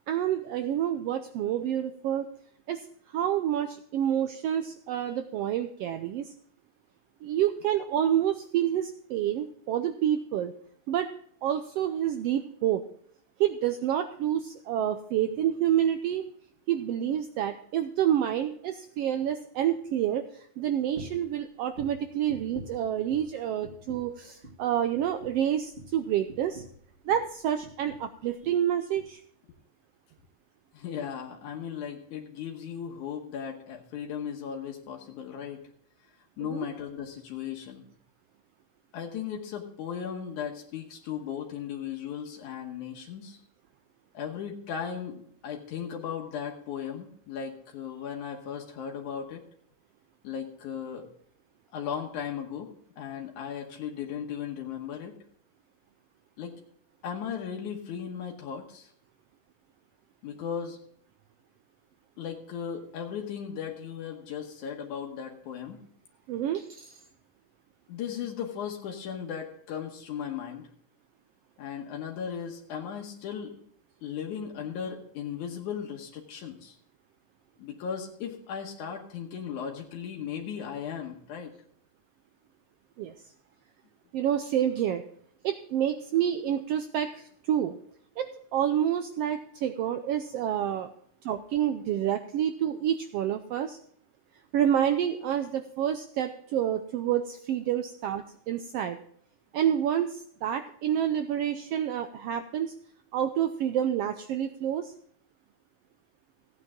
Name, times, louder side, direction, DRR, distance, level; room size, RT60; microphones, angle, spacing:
voice 1, 0.1-2.3 2.7-2.8 3.1-6.3 7.2-10.5 10.9-11.1 11.4-12.8 13.4-16.3 16.7-26.6 27.0-29.2 36.4-36.7 66.3-67.0 83.0-83.1 84.1-85.0 85.4-87.8 88.2-90.9 91.2-93.8 94.5-99.0 99.5-102.7 103.1-104.9, right 10 dB, 90° right, 9 dB, 1.4 m, -28 dB
sound 1, 20.9-21.3 21.7-23.3 23.6-24.2 24.4-24.7 24.9-27.3 27.6-28.1 28.4-28.6 28.9-29.1, right 1 dB, 30° right, 1.6 m, -45 dB
voice 2, 30.7-35.6 36.4-37.9 38.9-43.4 44.1-49.4 50.2-51.1 51.7-52.7 53.0-55.2 56.4-56.6 57.0-58.9 60.2-60.8 62.2-65.8 67.9-70.7 71.6-73.6 74.0-76.8 77.6-81.5, left 8 dB, 80° left, 1 dB, 2.6 m, -36 dB
15.5 x 9.0 x 3.7 m, 0.64 s
omnidirectional pair, 3.4 m